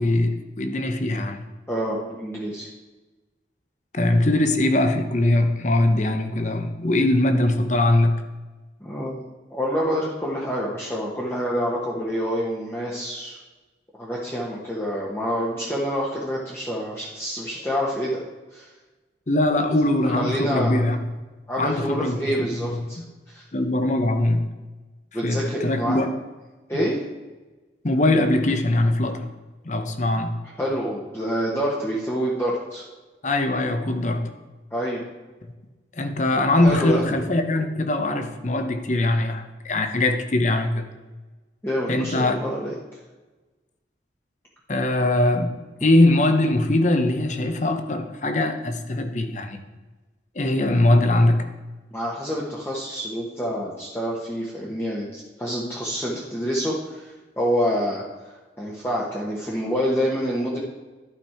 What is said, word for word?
وايه الدنيا فيها يعني. اه انجليزي. تمام، بتدرس ايه بقى في الكلية، مواد يعني وكده، وايه المادة المفضلة عندك؟ آه. والله بدرس كل حاجة، بشتغل كل حاجة ليها علاقة بالاي اي والماس وحاجات ياما كده. ما المشكلة ان انا لو حكيت لك مش مش هتس- مش هتعرف ايه ده. لا لا، قول قول، انا عندي خبرة خلينا. كبيرة يعني. عندك عندي خبرة خبرة في كبيرة ايه في بالظبط؟ في البرمجة عموما، في بتذاكر التراك مع موبايل. ايه؟ موبايل ابلكيشن يعني فلاتر، لو تسمع عنه. حلو. دارت بيكتبوا بالدارت. ايوه ايوه، كود دارت. ايوه. انت انا عندي حلو ده. خل- خلفية يعني كده، وعارف مواد كتير يعني، يعني حاجات كتير يعني كده. جامد ما شاء انت الله عليك. آه ايه المواد المفيدة اللي هي شايفها اكتر حاجة هتستفاد بيها يعني؟ ايه هي المواد اللي عندك؟ مع حسب التخصص اللي انت هتشتغل فيه، فاهمني؟ يعني حسب التخصص اللي انت بتدرسه هو هينفعك. يعني في الموبايل دايما الموديل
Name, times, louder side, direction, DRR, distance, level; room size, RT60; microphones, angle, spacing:
voice 1, 0.0-1.5 3.9-8.2 19.3-21.0 21.6-22.8 23.5-24.4 25.2-26.1 26.7-26.8 27.8-29.3 29.6-30.4 33.2-34.3 36.0-40.8 41.9-42.4 44.7-45.5 45.8-49.6 50.4-51.5, left 1 dB, 40° left, 7 dB, 0.9 m, -21 dB
voice 2, 1.7-2.7 8.8-9.2 9.5-13.4 14.0-18.2 18.5-18.7 20.1-20.8 21.5-23.0 23.3-23.4 25.1-26.0 26.7-27.0 30.6-32.8 34.7-35.0 36.6-37.0 41.6-42.7 51.9-58.0 58.6-60.6, equal, 15° left, -5 dB, 1.2 m, -27 dB
11.5 x 5.4 x 4.5 m, 1.2 s
head